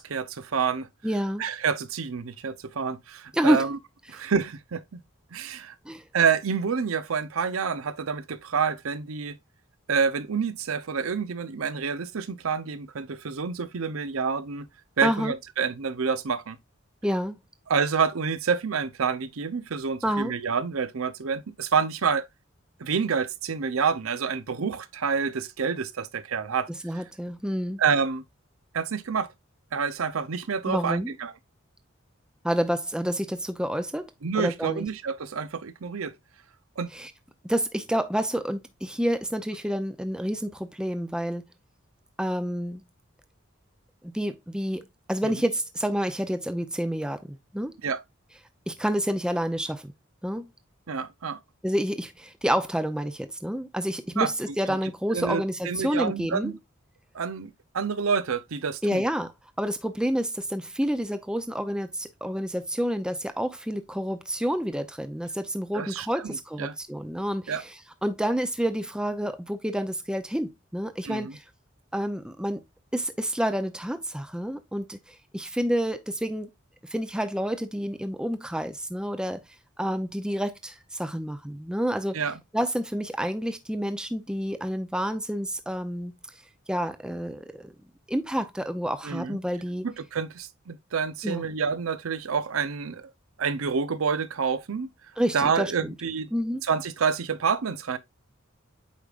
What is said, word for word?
Herzufahren Ja. herzuziehen, nicht herzufahren. Ähm, äh, ihm wurden ja vor ein paar Jahren hat er damit geprahlt, wenn die äh, wenn UNICEF oder irgendjemand ihm einen realistischen Plan geben könnte, für so und so viele Milliarden Welthunger Aha. zu beenden, dann würde er's machen. Ja. Also hat UNICEF ihm einen Plan gegeben, für so und so viel Aha. Milliarden Welthunger zu beenden. Es waren nicht mal weniger als zehn Milliarden, also ein Bruchteil des Geldes, das der Kerl hat. Das er hat, ja. Mhm. Ähm, er hat's nicht gemacht. Er ist einfach nicht mehr drauf Warum? eingegangen. Hat er was hat er sich dazu geäußert Nö, oder ich gar glaube nicht? nicht. Er hat das einfach ignoriert. Und Das ich glaube weißt du, und hier ist natürlich wieder 'n 'n Riesenproblem, weil, ähm wie wie also, wenn ich Mhm. jetzt sage mal, ich hätte jetzt irgendwie zehn Milliarden, ne? Ja. Ich kann das ja nicht alleine schaffen, ne? Ja, ja. Also, ich ich die Aufteilung meine ich jetzt, ne? Also, ich ich Ja, müsste es du ja dann dann 'ne gibst große deine zehn Organisationen Milliarden geben dann an andere Leute, die das Ja, tun. ja, aber das Problem ist, dass dann viele dieser großen Organiaz Organisationen da ist ja auch viele Korruption wieder drin, ne? Selbst im Roten Das Kreuz ist stimmt, ja. Korruption, ne? Und Ja. und dann ist wieder die Frage, wo geht dann das Geld hin, ne? Ich meine, Mhm. ähm, man ist ist leider 'ne Tatsache und ich finde deswegen finde ich halt Leute, die in ihrem Umkreis, ne, oder, ähm, die direkt Sachen machen, ne? Also, Ja. das sind für mich eigentlich die Menschen, die einen Wahnsinns ähm, ja, äh, Impact da irgendwo auch Mhm. haben, weil die Gut, du könntest mit deinen zehn Ja. Milliarden natürlich auch ein ein Bürogebäude kaufen, Richtig, da das stimmt. irgendwie Mhm. zwanzig, dreißig Apartments rein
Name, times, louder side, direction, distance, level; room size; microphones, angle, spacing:
voice 1, 0.0-0.9 1.4-3.8 4.1-5.0 5.3-5.7 6.1-9.4 9.9-14.7 15.0-16.6 17.7-22.2 22.8-26.7 26.9-27.0 27.8-28.2 28.7-29.3 29.7-31.3 34.2-36.2 36.8-36.9 45.2-45.3 47.8-48.0 50.9-51.4 54.2-54.3 54.7-54.8 55.1-56.6 57.1-59.0 65.7-66.8 67.5-67.6 71.0-71.4 82.1-82.4 89.0-89.4 89.8-93.1 93.4-94.9 95.3-96.3 96.6-98.0, right 6 dB, 85° right, 0.6 m, -28 dB
voice 2, 1.0-1.4 3.3-3.6 5.8-6.0 15.0-15.3 17.0-17.4 20.0-20.3 26.7-27.8 30.7-31.1 32.4-34.1 34.3-34.9 36.9-37.1 37.4-41.5 42.2-42.9 44.0-47.8 48.7-49.9 50.2-50.5 51.6-56.6 58.8-59.3 59.6-67.7 68.0-71.4 71.9-72.6 72.9-76.5 76.9-79.4 79.8-82.2 82.5-86.2 86.7-87.7 88.1-89.9 91.2-91.4 95.2-95.9 96.3-96.6, equal, 5° right, 0.5 m, -29 dB
8.4 x 5.0 x 2.4 m
head